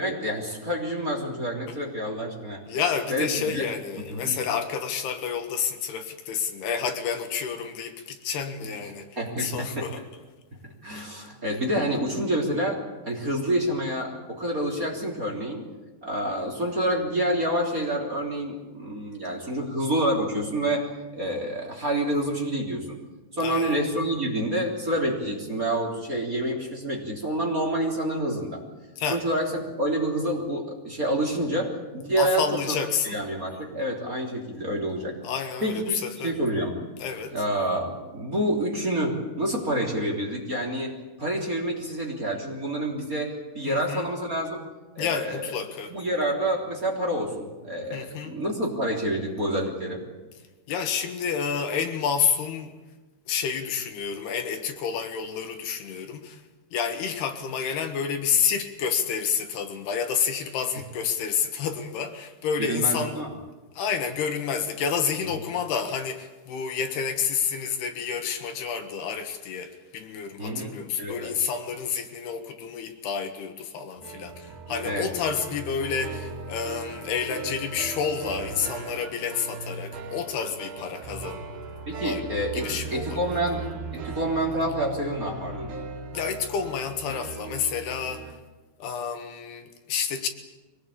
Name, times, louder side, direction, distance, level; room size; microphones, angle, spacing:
voice 1, 0.0-2.6 3.1-3.7 4.0-4.4 8.8-9.9 10.8-15.6 16.0-20.9 21.1-23.0 23.3-28.6 29.1-32.8 33.0-35.2 35.6-36.0 36.2-36.8 37.3-44.6 44.9-45.5 45.9-50.0 62.6-63.3 70.4-71.3 74.8-75.1 81.9-83.6 83.9-85.7, right 1 dB, 20° right, 3.4 m, -28 dB
voice 2, 2.7-9.1 9.4-10.0 10.9-11.1 23.4-23.8 29.0-29.2 32.2-33.2 35.2-36.3 37.0-37.3 43.7-44.1 45.0-46.0 47.9-48.3 50.7-52.7 53.3-56.4 56.7-63.2 63.7-81.4 82.0-82.2 82.5-83.2 86.1-88.4 88.8-90.3, left 7 dB, 75° left, 3.5 m, -29 dB
sound 1, 74.0-88.3, right 4 dB, 70° right, 4.2 m, -38 dB
23.5 x 19.0 x 8.7 m
omnidirectional pair, 4.8 m